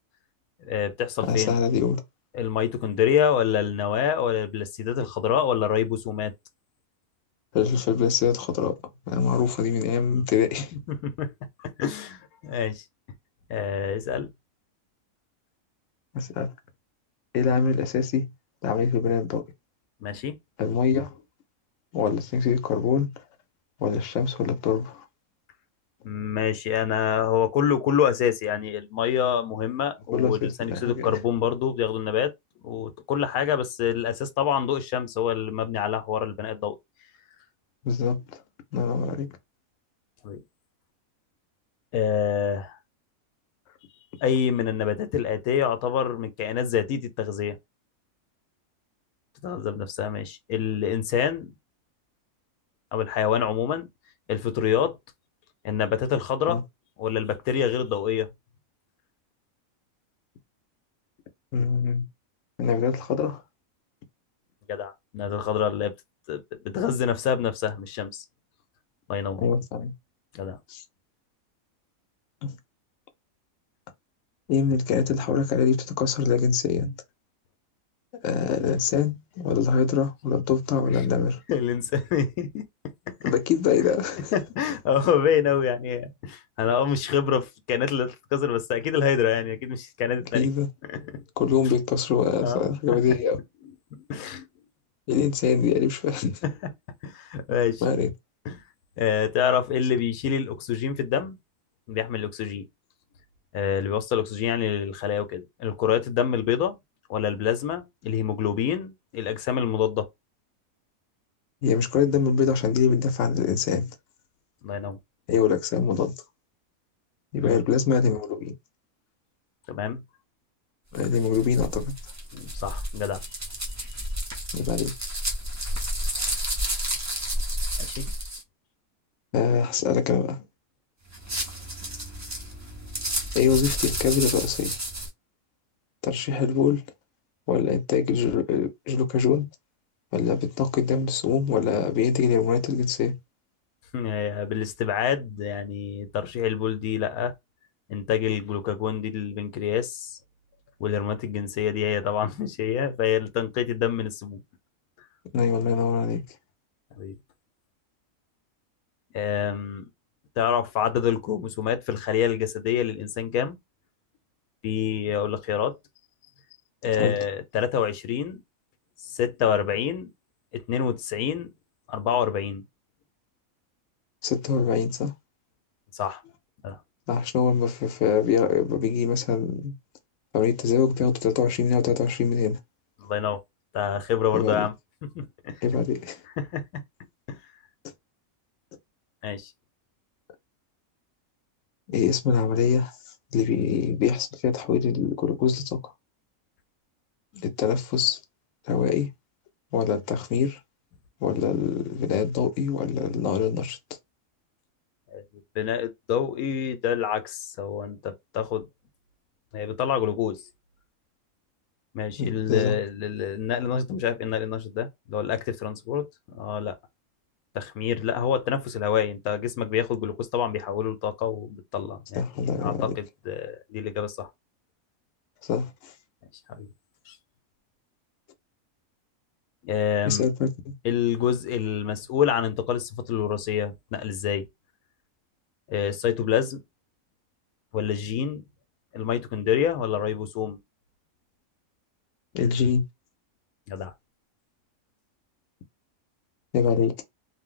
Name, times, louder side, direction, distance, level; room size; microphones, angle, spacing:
voice 1, 0.6-1.6 2.3-6.3 9.3-9.4 10.2-10.3 10.9-11.3 11.6-12.8 13.5-14.3 20.0-20.3 26.0-32.3 32.6-36.8 40.2-40.4 41.9-42.8 44.2-47.6 49.4-51.5 52.9-53.9 54.3-55.0 55.6-56.6 57.0-58.3 64.7-65.9 66.3-68.2 69.1-69.4 70.3-70.6 80.9-81.0 81.5-82.7 83.2-83.3 83.8-83.9 84.3-90.5 90.9-91.2 92.4-92.7 93.9-94.5 96.4-96.5 97.0-97.8 98.5-98.6 99.0-101.4 101.9-102.7 103.5-106.8 107.1-110.1 114.6-115.0 117.4-117.6 119.7-120.0 122.3-123.2 127.8-128.1 143.9-147.3 147.9-150.1 150.8-154.4 157.0-157.2 159.1-159.9 160.4-163.6 164.6-165.7 166.8-168.4 169.0-170.1 170.5-171.5 171.9-172.6 175.9-176.2 176.6-176.8 183.0-183.4 183.7-184.7 185.0-185.6 186.4-186.8 187.3-187.4 189.2-189.5 205.1-205.2 205.6-208.7 209.5-210.4 211.9-216.8 217.5-224.3 226.5-226.7 227.1-227.2 229.6-230.3 230.8-234.5 235.7-236.6 237.7-238.4 238.9-240.6 243.7-243.9, left 9 dB, 90° left, 1.0 m, -26 dB
voice 2, 1.3-2.0 7.5-8.7 9.1-10.7 16.1-16.5 17.3-18.3 18.6-19.4 20.6-21.1 21.9-23.1 23.8-25.0 30.1-31.1 37.8-38.2 38.7-39.3 56.5-56.6 61.5-62.1 62.6-63.4 69.4-69.9 70.7-70.8 72.4-72.5 74.5-76.9 78.2-81.4 83.2-84.2 90.3-90.7 91.4-93.4 95.1-96.3 97.8-98.1 111.6-113.9 115.3-116.1 117.3-118.5 120.9-121.9 124.5-124.9 129.3-130.4 133.3-134.8 136.0-136.8 137.5-139.5 140.1-143.2 155.3-156.2 167.0-167.2 174.2-175.1 177.1-179.7 180.3-182.6 184.3-184.7 185.6-186.2 191.9-192.9 193.3-195.8 197.3-198.2 198.7-199.1 199.7-200.6 201.2-203.8 212.2-212.8 222.2-222.9 225.5-225.7 230.1-230.7 242.3-242.8 246.5-247.0, left 7 dB, 65° left, 0.9 m, -24 dB
sound 1, 120.9-128.4 131.1-135.1, right 1 dB, 20° right, 0.5 m, -31 dB
2.5 x 2.0 x 3.6 m
omnidirectional pair, 1.5 m